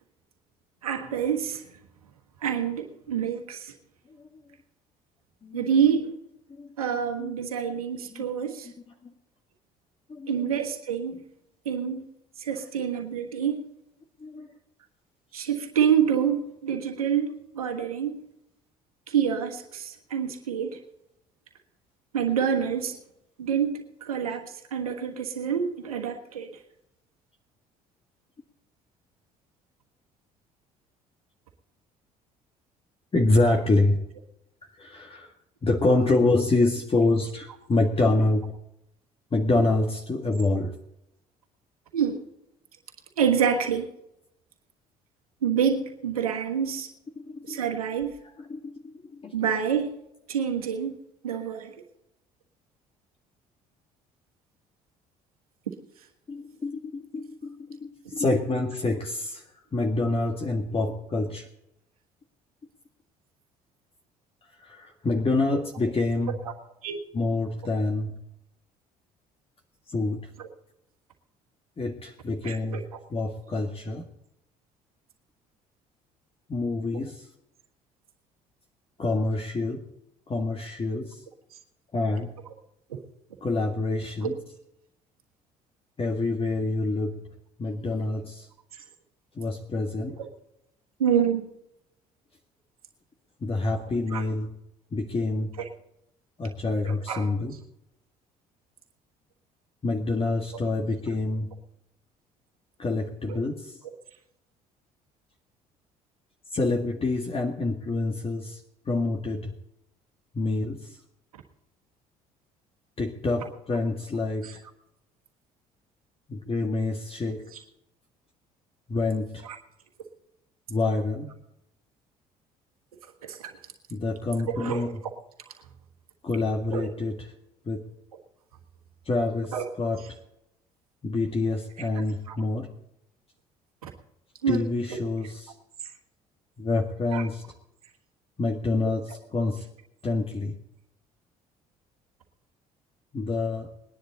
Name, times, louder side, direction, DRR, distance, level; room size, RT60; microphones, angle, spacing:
voice 1, 0.8-1.6 2.4-3.7 5.5-6.1 6.8-8.7 10.3-11.2 11.6-12.1 12.4-13.7 15.3-18.2 19.1-20.8 22.1-23.0 23.4-26.5 41.9-42.2 43.2-43.9 45.4-46.9 47.4-48.2 49.3-49.9 50.3-51.7 66.8-67.0 72.4-72.8 82.9-83.0 84.2-84.3 88.7-88.8 91.0-91.5 94.1-94.2 96.8-97.2 114.4-114.5 119.4-119.5 123.2-123.5 124.5-124.9 126.7-126.9 129.5-129.6 132.3-132.4 134.4-134.6 134.9-135.0 137.1-137.2, right 8 dB, 90° right, 3 dB, 1.4 m, -27 dB
voice 2, 5.4-5.7 6.5-6.7 7.2-7.3 8.1-8.2 8.6-8.7 9.0-9.1 10.1-10.5 14.2-14.5 33.1-34.0 34.7-35.3 35.6-38.5 39.3-40.7 47.2-47.6 48.4-49.4 56.3-59.4 59.7-61.5 64.6-66.4 67.1-68.1 69.9-70.3 71.8-74.0 76.5-77.3 79.0-79.8 80.3-81.2 81.9-82.3 83.4-84.3 86.0-87.2 87.6-88.5 89.4-90.2 93.4-94.5 94.9-95.5 96.4-97.5 99.8-101.5 102.8-103.8 106.5-108.6 108.9-109.5 110.3-111.0 113.0-114.6 116.3-117.5 118.9-119.4 120.7-121.3 123.9-125.0 126.2-127.3 127.7-127.9 129.1-130.2 131.0-132.7 134.5-135.5 136.6-137.4 138.4-139.6 140.0-140.6 143.1-143.7, left 2 dB, 30° left, 1 dB, 1.9 m, -27 dB
20.5 x 10.5 x 4.1 m, 0.82 s
hypercardioid pair, 55°, 18 cm